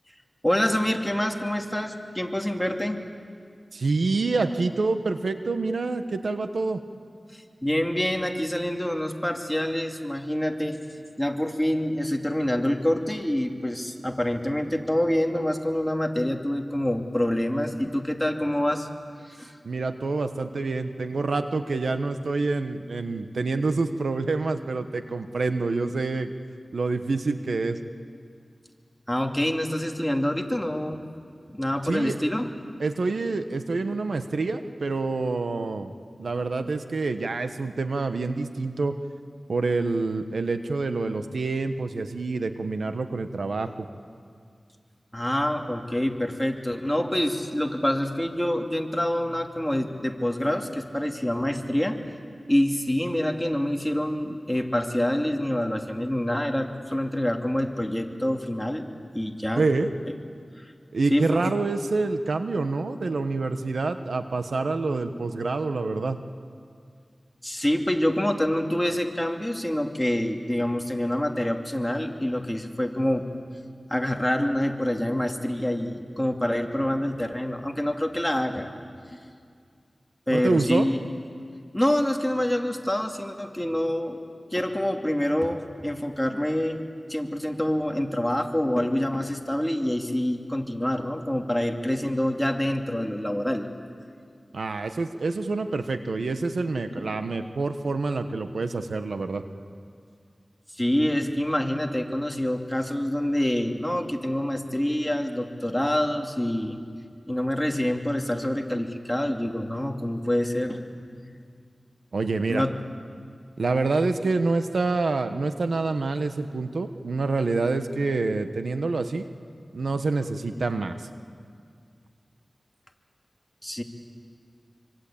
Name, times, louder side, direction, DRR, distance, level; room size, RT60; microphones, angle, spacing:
voice 1, 0.4-3.1 7.3-10.8 11.2-18.9 19.3-19.5 29.1-31.0 31.5-32.5 45.1-52.0 52.5-58.9 59.1-59.6 60.6-60.7 61.1-61.5 67.4-73.2 73.9-78.7 79.1-79.2 80.3-81.0 81.7-84.2 84.5-86.8 87.1-93.7 97.0-97.1 100.7-106.8 107.3-110.8 111.1-111.3 112.5-112.8 123.6-123.8, left 1 dB, 10° left, 3 dB, 2.5 m, -26 dB
voice 2, 3.7-6.8 19.6-26.3 26.7-27.8 31.8-32.2 32.8-35.9 36.2-39.0 39.5-43.9 59.6-59.9 60.9-66.2 80.3-80.9 94.5-99.4 112.1-112.6 113.6-119.2 119.7-121.1, right 3 dB, 85° right, 8 dB, 1.2 m, -27 dB
25.5 x 25.0 x 8.8 m, 2.2 s
wide cardioid pair, 60°, 0 cm